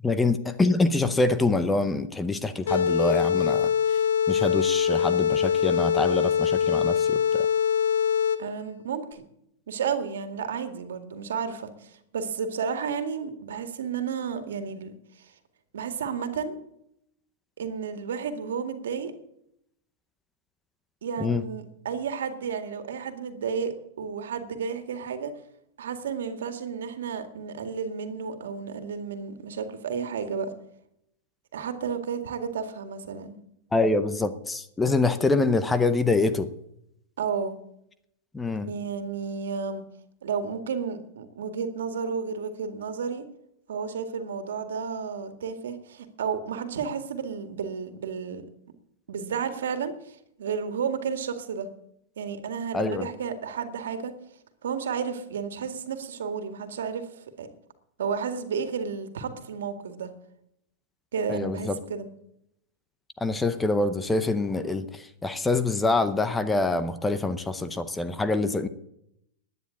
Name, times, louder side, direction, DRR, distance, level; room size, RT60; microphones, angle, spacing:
voice 1, 0.0-3.7 4.3-7.5 21.2-21.4 33.7-36.5 38.3-38.7 52.7-53.1 61.3-61.8 63.2-68.7, left 3 dB, 10° left, 12 dB, 0.7 m, -25 dB
sound 1, 2.7-8.6, left 7 dB, 85° left, 1.5 m, -23 dB
voice 2, 8.4-9.2 9.7-15.3 15.7-16.5 17.6-19.1 21.0-25.3 25.8-30.6 31.5-33.4 37.2-37.6 38.6-39.8 40.2-43.2 43.7-48.4 49.1-51.7 52.2-54.1 54.6-57.5 58.0-60.1 61.1-62.1, right 6 dB, 85° right, 9 dB, 2.0 m, -32 dB
11.0 x 9.5 x 8.5 m, 0.78 s
hypercardioid pair, 150°, 0 cm